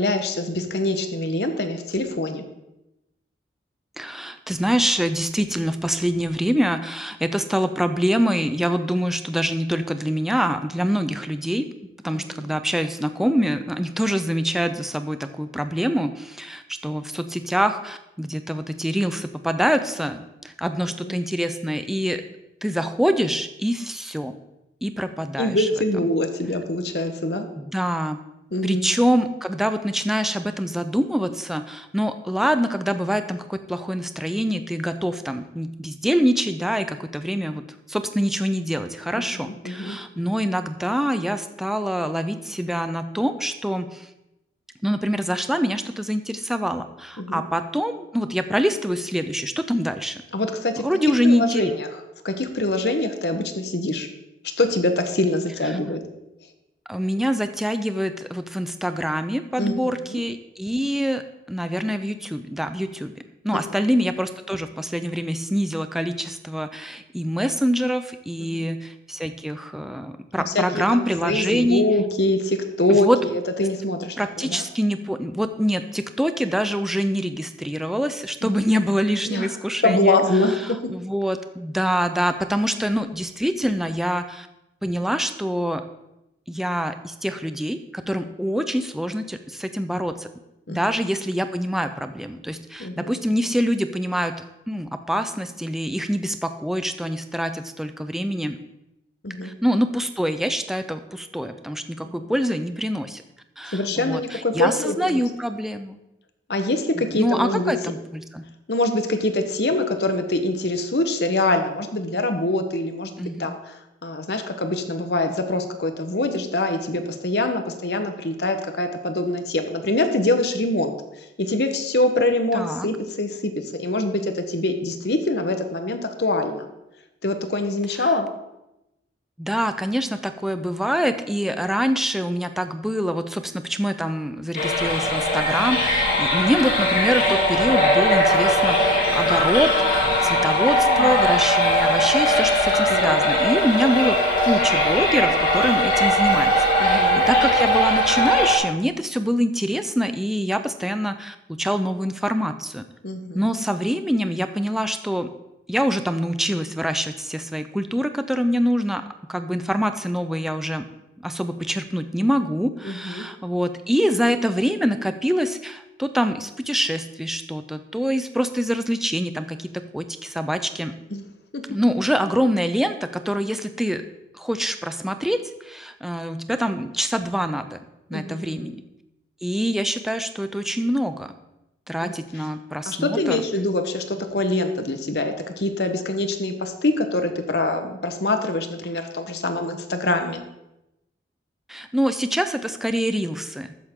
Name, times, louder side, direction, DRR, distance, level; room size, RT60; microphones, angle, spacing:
voice 1, 0.0-2.4 12.1-12.4 21.0-21.1 25.4-27.5 28.5-28.9 39.1-40.0 47.2-47.4 50.3-50.8 51.2-51.9 52.2-54.1 54.4-56.0 59.6-59.8 60.1-60.2 63.5-63.6 68.5-68.6 70.5-74.6 78.4-78.5 79.3-79.5 79.8-80.9 90.7-90.8 92.8-93.1 99.2-99.5 102.0-102.3 103.7-105.2 106.5-107.7 108.7-113.8 114.0-126.7 127.2-128.3 140.4-140.5 140.9-141.1 142.9-143.2 146.8-147.2 153.0-153.5 162.8-163.3 171.1-171.3 171.5-171.6 178.1-178.7 182.0-182.2 182.8-190.4, left 2 dB, 70° left, 7 dB, 1.1 m, -24 dB
voice 2, 4.0-11.7 12.0-22.2 22.6-24.3 24.8-25.7 27.6-28.2 28.6-37.6 37.9-44.1 44.8-50.2 50.8-51.7 56.9-61.2 61.5-63.1 63.4-71.8 72.9-73.2 74.2-80.2 80.6-84.5 84.8-85.8 86.5-90.3 90.7-94.3 94.7-98.6 99.4-103.2 103.6-106.0 107.0-108.5 113.2-113.5 122.5-122.9 127.9-128.1 129.4-144.2 144.4-152.8 153.3-155.3 155.7-159.0 159.3-160.8 161.2-170.9 171.7-174.0 174.3-177.8 178.1-178.8 179.4-181.3 181.9-183.4 191.7-193.7, equal, ahead, 8 dB, 0.5 m, -25 dB
sound 1, 134.5-148.6, left 1 dB, 50° left, 2.9 m, -19 dB
13.0 x 9.5 x 3.7 m, 0.90 s
head